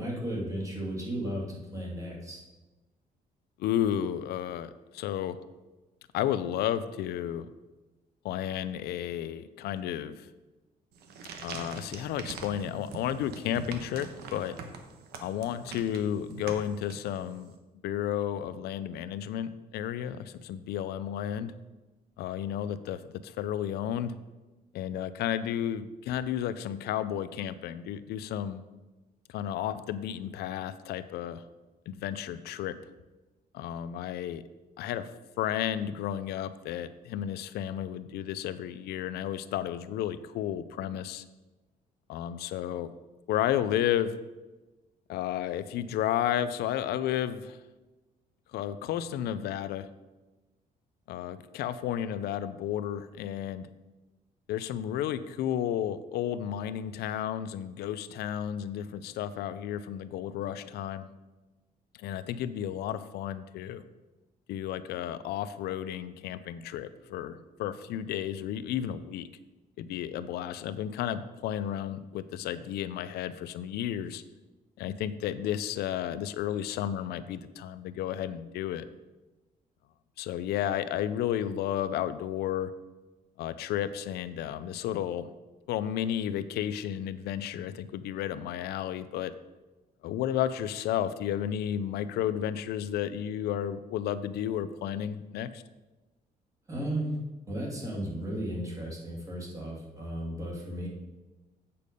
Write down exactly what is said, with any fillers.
Micro adventure would you love to plan next? Ooh, uh, so I would love to plan a kind of uh, let's see, how do I explain it? I want to do a camping trip, but I want to go into some Bureau of Land Management area, like some some B L M land, uh, you know, that the that's federally owned, and uh, kind of do kind of do like some cowboy camping, do do some kind of off the beaten path type of adventure trip. Um, I I had a friend growing up that him and his family would do this every year, and I always thought it was really cool premise. Um, so where I live, uh, if you drive, so I, I live uh, close to Nevada, uh, California Nevada border, and there's some really cool old mining towns and ghost towns and different stuff out here from the gold rush time. And I think it'd be a lot of fun to do like a off-roading camping trip for for a few days or e- even a week. It'd be a blast. I've been kind of playing around with this idea in my head for some years, and I think that this uh, this early summer might be the time to go ahead and do it. So yeah, I, I really love outdoor uh, trips, and um, this little little mini vacation adventure I think would be right up my alley. But uh, what about yourself? Do you have any micro adventures that you are would love to do or planning next? Um, well, that sounds really interesting, first off. Um, but for me,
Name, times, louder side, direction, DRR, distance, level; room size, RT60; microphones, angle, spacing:
voice 1, 0.0-1.4 1.7-2.4 96.7-97.2 97.5-100.9, right 1 dB, 20° right, -3 dB, 2.4 m, -34 dB
voice 2, 3.6-5.4 6.1-7.5 8.2-10.3 11.4-14.6 15.2-17.5 17.8-21.5 22.2-24.1 24.7-28.6 29.3-31.4 31.9-32.8 33.5-34.4 34.8-35.1 35.4-41.2 42.1-42.9 43.3-44.2 45.1-47.6 48.5-49.9 51.1-53.7 54.5-61.1 62.0-63.8 64.5-69.3 69.8-74.2 74.8-78.9 80.2-82.7 83.4-85.3 85.7-89.3 90.0-95.6, left 10 dB, 90° left, 13 dB, 0.5 m, -32 dB
sound 1, 10.9-17.5, right 4 dB, 85° right, 1.2 m, -43 dB
8.4 x 6.8 x 5.2 m, 1.1 s
cardioid pair, 155°, 16 cm